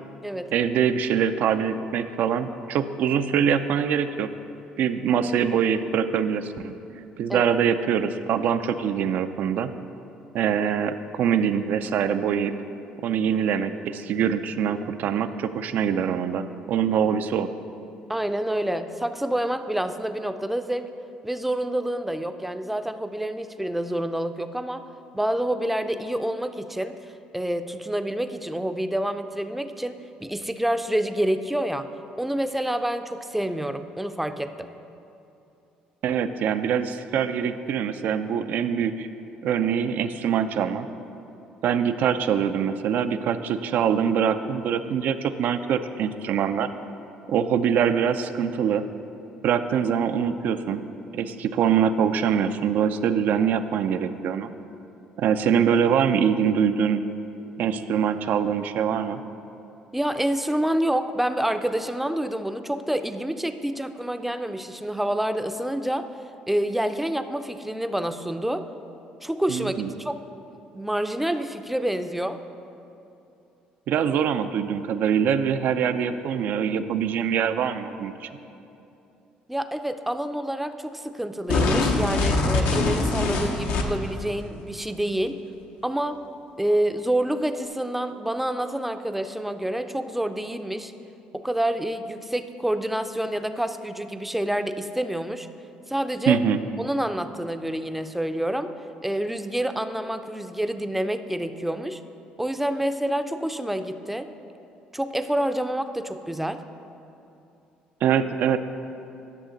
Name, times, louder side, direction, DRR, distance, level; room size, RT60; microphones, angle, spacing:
voice 1, 0.5-4.3 4.8-6.8 7.2-9.7 10.3-12.5 13.0-17.5 36.0-39.1 39.4-40.9 41.6-46.7 47.3-48.8 49.4-50.8 51.1-54.5 55.2-57.0 57.6-59.2 69.5-69.9 73.9-78.3 96.3-96.6 108.0-108.6, right 8 dB, 65° right, 10 dB, 0.4 m, -24 dB
voice 2, 18.1-20.9 21.2-24.8 25.1-31.9 32.2-34.8 59.9-66.1 66.5-68.7 69.2-69.7 70.0-70.2 70.7-72.4 79.5-85.4 85.8-86.2 86.6-90.9 91.3-95.5 95.9-96.4 96.8-98.7 99.0-102.0 102.4-104.3 104.9-106.6, right 1 dB, 5° right, 9 dB, 0.5 m, -27 dB
sound 1, 81.5-84.2, left 3 dB, 75° left, 0.8 m, -23 dB
10.5 x 6.4 x 3.9 m, 2.8 s
supercardioid pair, 70°, 3 cm